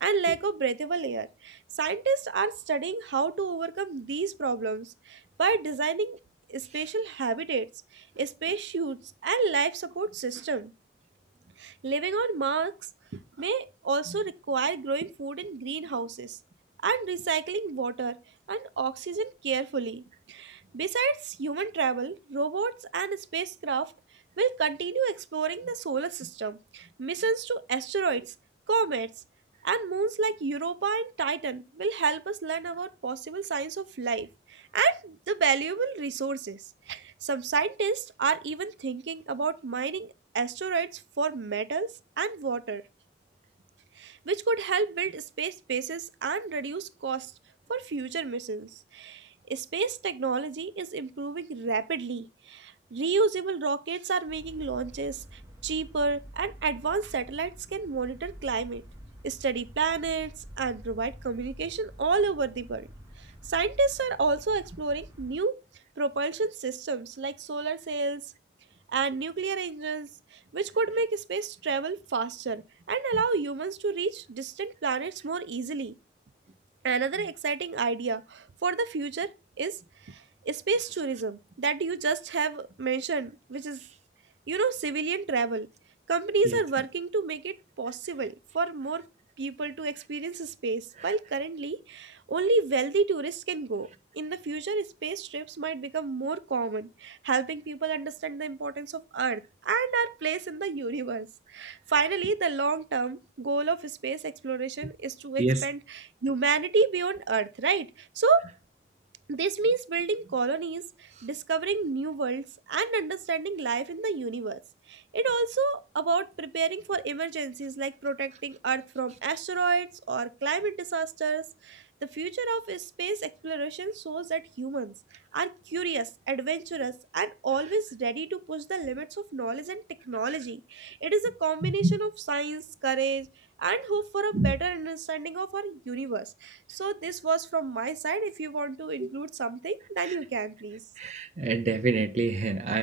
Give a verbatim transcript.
and lack of breathable air. Scientists are studying how to overcome these problems by designing special habitats, spacesuits, and life support systems. Living on Mars may also require growing food in greenhouses and recycling water and oxygen carefully. Besides human travel, robots and spacecraft will continue exploring the solar system. Missions to asteroids, comets, and moons like Europa and Titan will help us learn about possible signs of life and the valuable resources. Some scientists are even thinking about mining asteroids for metals and water, which could help build space bases and reduce costs for future missions. Space technology is improving rapidly. Reusable rockets are making launches cheaper, and advanced satellites can monitor climate, study planets, and provide communication all over the world. Scientists are also exploring new propulsion systems like solar sails and nuclear engines, which could make space travel faster and allow humans to reach distant planets more easily. Another exciting idea for the future is space tourism that you just have mentioned, which is, you know, civilian travel. Companies are Yes. working to make it possible for more people to experience space, while currently only wealthy tourists can go. In the future, space trips might become more common, helping people understand the importance of Earth and our place in the universe. Finally, the long term goal of space exploration is to Yes. expand humanity beyond Earth, right? So, this means building colonies, discovering new worlds, and understanding life in the universe. It also about preparing for emergencies like protecting Earth from asteroids or climate disasters. The future of space exploration shows that humans are curious, adventurous, and always ready to push the limits of knowledge and technology. It is a combination of science, courage, and hope for a better understanding of our universe. So this was from my side. If you want to include something, then you can please. Uh, definitely.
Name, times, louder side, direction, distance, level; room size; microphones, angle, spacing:
voice 1, 0.0-6.2 6.5-7.7 7.9-10.7 11.6-12.7 13.1-16.4 16.8-18.2 18.5-20.0 20.3-23.9 24.4-28.3 28.7-29.1 29.6-36.6 36.9-42.8 44.0-47.3 47.7-55.2 55.6-58.8 59.2-62.9 63.5-65.6 66.0-68.2 68.9-72.6 72.9-75.9 76.8-79.3 79.6-79.8 80.1-83.8 84.5-85.7 86.1-89.0 89.4-93.9 94.1-108.5 109.3-114.6 114.9-121.8 122.1-124.9 125.3-133.3 133.6-140.8, right 4 dB, 90° right, 0.6 m, -29 dB
sound 1, 54.3-65.3, equal, 20° right, 1.4 m, -48 dB
voice 2, 131.6-131.9 134.3-134.5 139.0-139.1 140.0-140.2 141.0-142.8, right 3 dB, 40° right, 0.5 m, -27 dB
6.8 x 5.2 x 3.6 m
head